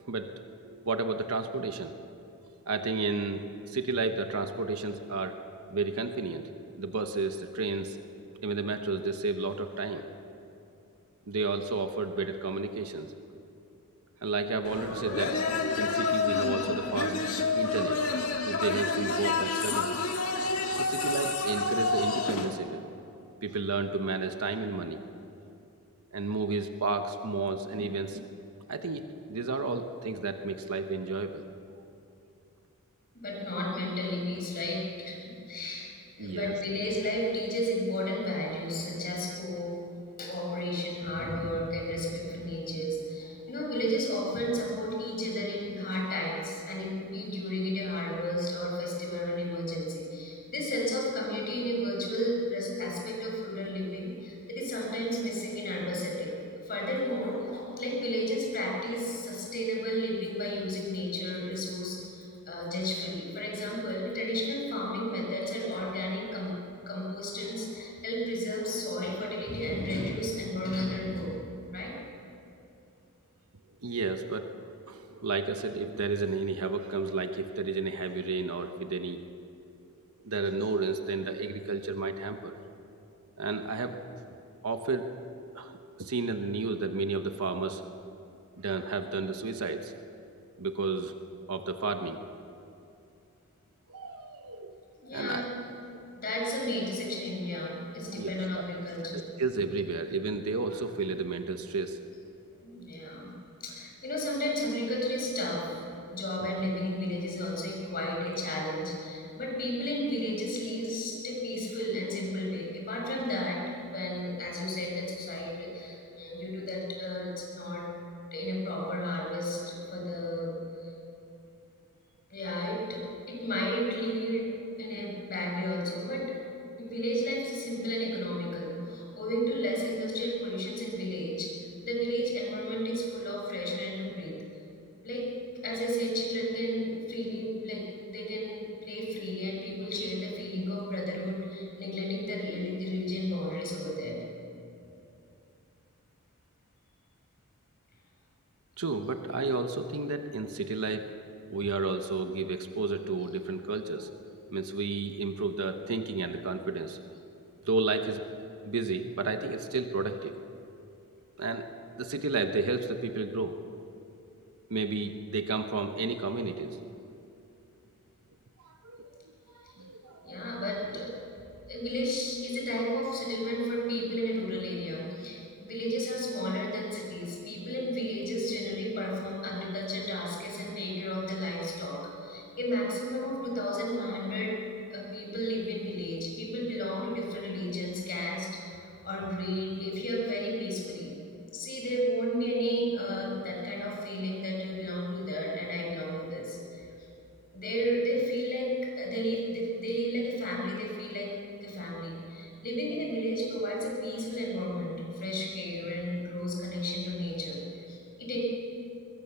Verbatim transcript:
But what about the transportation? I think in city life the transportations are very convenient. The buses, the trains, even the metros, they save a lot of time. They also offered better communications. And like I've already said that in cities we have also the fast internet, which they help in work and study. So city life encourages the independence even. People learn to manage time and money. And movies, parks, malls and events. I think it, these are all things that makes life enjoyable. But not mentally peace, right? But Yes. village life teaches important values such as hope, cooperation, hard work, and respect for natures. You know, villages often support each other in hard times, and it could be during a harvest or festival or emergency. This sense of community in a virtual res- aspect of rural living that is sometimes missing in urban setting. Furthermore, like villages practice sustainable living by using nature resource uh, judgefully. For example, traditional farming methods and organic com- compostants help preserve soil fertility and reduce environmental burden, right? Yes, but like I said, if there is an any havoc comes, like if there is any heavy rain or with any there are no rains, then the agriculture might hamper. And I have often seen in the news that many of the farmers done, have done the suicides because of the farming. And I, Yeah, that's a major section in India. It's depend yes, on agriculture. it is everywhere. Even they also feel the mental stress. Yeah. You know, sometimes agriculture is tough. Job and living in villages is also quite a challenge. But people in villages live a peaceful and simple way. Apart from that, when, as you said, that society, uh, due to that, uh, it's not in a proper harvest for the, yeah, it, it might lead in a bad way also. But village life is simple and economical. Owing to less industrial pollutions in village, the village environment is full of fresh air to breathe. Like as I said, children can freely like they can play freely and people share the feeling of brotherhood, neglecting the reli- religion boundaries over there. True, but I also think that in city life we are also give exposure to different cultures. Means we improve the thinking and the confidence. Though life is busy, but I think it's still productive. And the city life they helps the people grow. Maybe they come from any communities. Yeah, but uh, a village is a type of settlement for people in a rural area. Villages are smaller than cities. People in villages generally perform agriculture tasks and take care of the livestock. A maximum of two thousand five hundred uh, people live in village. People belong to different religions, caste, or breed. Live here very peacefully. See, there won't be any uh, that kind of feeling that you belong to that and I belong to this. They they feel like uh, they live they, they live like a family. They feel like a family. Living in a village provides a peaceful environment, fresh air, and close connection to nature. It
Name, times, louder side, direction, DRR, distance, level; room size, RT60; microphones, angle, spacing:
voice 1, 0.1-1.9 2.7-5.4 5.7-6.5 6.8-8.0 8.4-10.0 11.3-13.1 14.2-15.4 15.8-17.2 17.5-19.9 20.6-22.8 23.4-25.0 26.1-28.4 28.7-31.5 36.2-36.5 73.8-79.2 80.2-82.6 83.4-84.0 84.6-85.1 85.5-87.8 88.6-89.9 90.6-91.1 91.5-92.2 93.9-94.8 95.1-95.4 95.9-96.0 98.1-98.6 99.1-102.0 106.4-106.5 148.8-151.1 151.5-154.2 154.5-157.0 157.6-158.2 158.6-160.3 161.4-161.7 162.0-163.6 164.7-166.8 168.6-170.3, right 3 dB, 90° right, 7 dB, 1.1 m, -32 dB
sound 1, 14.6-22.5, left 4 dB, 75° left, 1.9 m, -29 dB
voice 2, 33.2-35.2 35.5-39.8 40.2-66.5 66.9-71.4 71.7-71.9 95.0-95.5 96.2-99.3 102.6-103.3 103.6-113.6 113.9-117.8 118.3-120.5 122.3-126.3 126.8-134.3 135.0-135.3 135.6-144.2 170.2-171.1 171.7-184.5 184.9-191.1 191.5-196.9 197.5-198.7 199.0-201.3 201.6-208.4, equal, 45° left, -1 dB, 6.3 m, -33 dB
23.0 x 21.5 x 7.1 m, 2.7 s
head